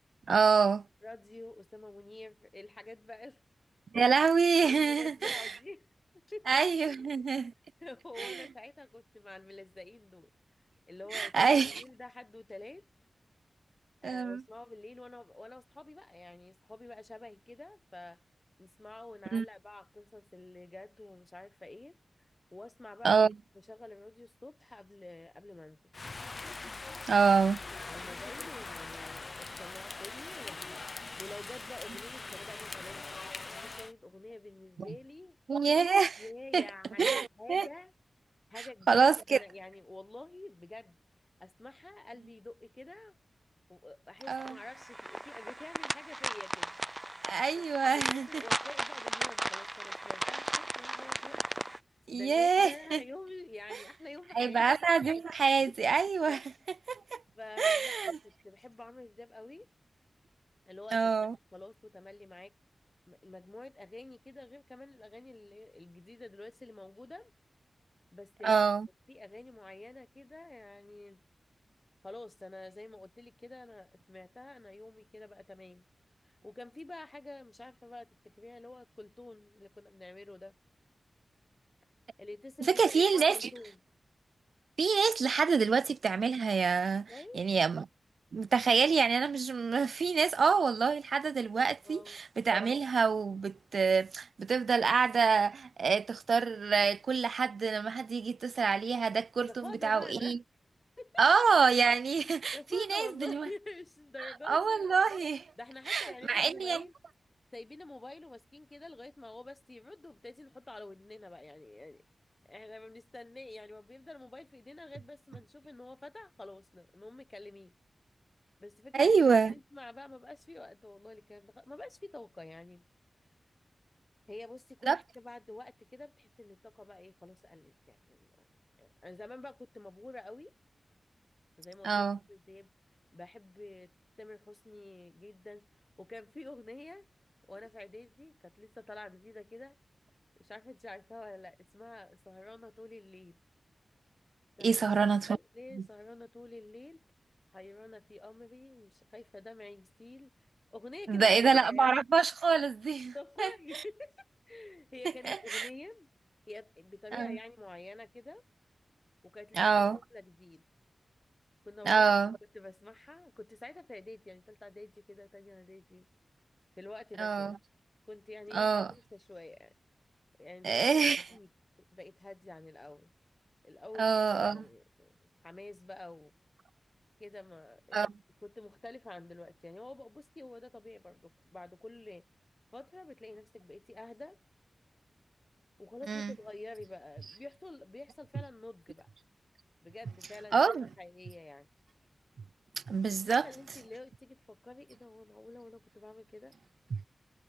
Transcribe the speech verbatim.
اه. راديو، اسامه منير، الحاجات بقى يا لهوي. الملزقه دي. ايوه. وانا ساعتها كنت مع الملزقين دول، اللي هو اسمعوا ايوه. بالليل ده حد وتلات. آه أم. واسمعوا بالليل، وانا وانا واصحابي بقى، يعني صحابي بقى شبهي كده، فنسمعه ونعلق بقى على القصص اللي جت ومش عارفه ايه. واسمع بقى اه. بالليل، بشغل الراديو الصبح قبل قبل ما انزل اه. على الموبايل، والسماعه في ودني واسمع. ولو جت بقى اغنيه فريده الأطرش، دي كانت اغنيه بالنسبه لي، ياه. يا يعني حاجه حاجه كبيره. خلاص انا كده. يعني والله بجد اسمعها قلبي يدق كده، واحس اه. معرفش في في- بتعمل حاجه فيا كده. ايوه. بصي، واتفائل بقى باليوم، خلاص انا سمعتها الصبح وانا رايح. ده اليوم ياه. ده يوم، يعني احلى يوم في هيبقى حياتي. اسعد يوم في حياتي، ايوه. فلا، كنت بحب عمرو دياب قوي، اللي هو اه. صدقني خلاص وتملي معاك. م- مجموعة أغاني كده، غير كمان الأغاني اللي- الجديدة دلوقتي اللي موجودة. بس لا، اه. في أغاني معينة كده يعني. خلاص أنا زي ما قلت لك كده، أنا سمعتها أنا يومي كده بقى تمام. وكان في بقى حاجة مش عارفة بقى تفتكريها، اللي هو الكلتون اللي كنا بنعمله ده، اللي يتصل بيك الفكرة في يقول لك ناس كلثوم. في ناس لحد دلوقتي بتعملها يا والله. يعني يا متخيلي يعني انا مش م- في ناس اه والله لحد دلوقتي اه. بتعملها وبت بتفضل قاعدة آه، تختار آه، كل حد لما حد يجي يتصل عليها ده ده الكرتون فاضة بتاعه بقى ده. ايه. اه يعني. ده في فاضة ناس والله. دلوقتي. مش الدرجات اه دي. والله. ده احنا حتى يعني مع فاهم ان اللي هو يعني ايه، سايبين الموبايل وماسكين كده لغايه ما هو بس يرد، وابتدي نحطه على ودننا بقى، يعني يعني احنا ما بنستناه، يعني هو بيفضل الموبايل في ايدينا لغايه بس ما نشوف ان هو فتح، خلاص ن- نقوم مكلمين. بس فكره ان احنا ايوه. نسمع بقى، ما بقاش فيه وقت والله للكلام ده، ما بقاش فيه طاقه يعني. هي بصي، كل بالظبط. حاجه بعد وقت كده بتحس ان الطاقه بقى ايه، خلاص قلت يعني. انا زمان بقى كنت مبهوره قوي، زي ما قلت لك اه. عمرو دياب، بحب تامر حسني جدا. وكان في اغنيه وانا في اعدادي كانت لسه طالعه جديده كده، مش عارفه انت عارفاها ولا لا، اسمها سهرانه طول الليل. ايه سهرانه سهرانة طول طول. الليل، سهرانه طول الليل، حيرانه في امري، مش خايفه دمعي يسيل. اغنيه ده كده ايه ده؟ لا غريبه يعني. معرفهاش خالص دي. طب كويس. هي كانت اغنيه، هي بطريقه اه. يعني معينه كده، وكانت لسه اه. نازله جديد. كنا والله اه. كنت بسمعها، كنت ساعتها في اعدادي، يعني تالتة اعدادي كده، تانية اعدادي، في الوقت ده كده. اه. كنت يعني ايه اه. فرفوشة شوية يعني. يعني دلوقتي هديت، بقيت هادية عن الأول. الأول كنت اه. اه. يعني حماس بقى وكده، ما اه. يعني كنت مختلفة عن دلوقتي. يعني هو بقى، بصي هو ده طبيعي برضه، بعد كل فترة بتلاقي نفسك بقيتي أهدى، وخلاص أمم. بتتغيري بقى، بيحصل بيحصل فعلا نضج بقى، بجد فعلا دي اه. حاجة حقيقية يعني. عارفة ان انت بالظبط. اللي هو تيجي تفكري ايه ده، هو معقولة وانا كنت بعمل كده؟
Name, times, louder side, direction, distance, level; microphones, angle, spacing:
voice 1, 0.3-0.8 3.9-5.5 6.5-7.5 8.2-8.4 11.1-11.8 14.0-14.4 19.3-19.4 23.0-23.3 27.1-27.6 34.8-34.9 35.5-36.2 36.5-36.6 37.0-37.7 38.6-39.4 44.3-44.6 47.2-48.3 52.1-53.0 54.3-57.2 57.6-58.2 60.9-61.3 68.4-68.9 82.7-83.5 84.8-87.9 88.3-100.4 101.2-103.5 104.2-105.5 105.9-106.8 118.9-119.5 124.9-125.0 131.8-132.2 144.6-145.4 145.7-145.8 151.1-153.5 155.2-155.7 157.1-157.4 159.6-160.0 161.8-162.4 167.2-167.6 168.5-168.9 170.6-171.2 174.0-174.7 177.9-178.1 186.1-186.3 190.5-190.9 192.8-193.5 196.9-197.0, right 5 dB, 80° right, 0.4 m, -27 dB
voice 2, 1.0-3.4 3.9-4.0 4.6-5.9 6.3-6.5 6.9-7.0 7.8-10.3 10.9-12.9 14.0-18.2 18.6-22.0 22.5-23.2 23.7-25.8 27.9-33.1 33.5-35.4 36.2-37.9 38.5-41.0 41.4-43.1 43.7-46.8 47.5-47.6 47.9-51.5 52.1-54.7 56.3-56.4 57.4-59.7 60.7-62.5 63.1-67.3 68.1-68.6 69.1-71.2 72.0-75.9 76.4-78.1 78.4-80.6 82.2-83.8 87.1-87.4 91.8-92.2 99.4-100.4 101.0-101.2 102.1-104.8 105.6-106.9 107.5-112.0 112.5-117.7 118.6-119.1 119.5-122.8 124.3-128.5 128.8-130.5 131.6-132.7 133.1-133.9 134.2-135.7 136.0-137.1 137.5-139.8 140.4-143.4 144.6-144.8 145.3-147.0 147.5-150.3 150.7-151.9 153.1-156.1 156.5-158.4 159.2-160.6 161.6-162.1 162.5-166.1 166.8-167.6 168.0-169.7 170.4-171.5 171.9-173.1 173.6-174.1 174.5-175.1 175.4-176.3 177.2-178.1 178.4-182.2 182.7-184.4 185.8-189.1 189.8-190.6 191.0-191.7 193.3-196.6, left 2 dB, 25° left, 1.0 m, -49 dB
Rain, 25.9-33.9, left 3 dB, 45° left, 0.6 m, -42 dB
sound 1, 44.4-51.8, right 1 dB, 15° right, 0.5 m, -36 dB
wide cardioid pair, 120°, 0 cm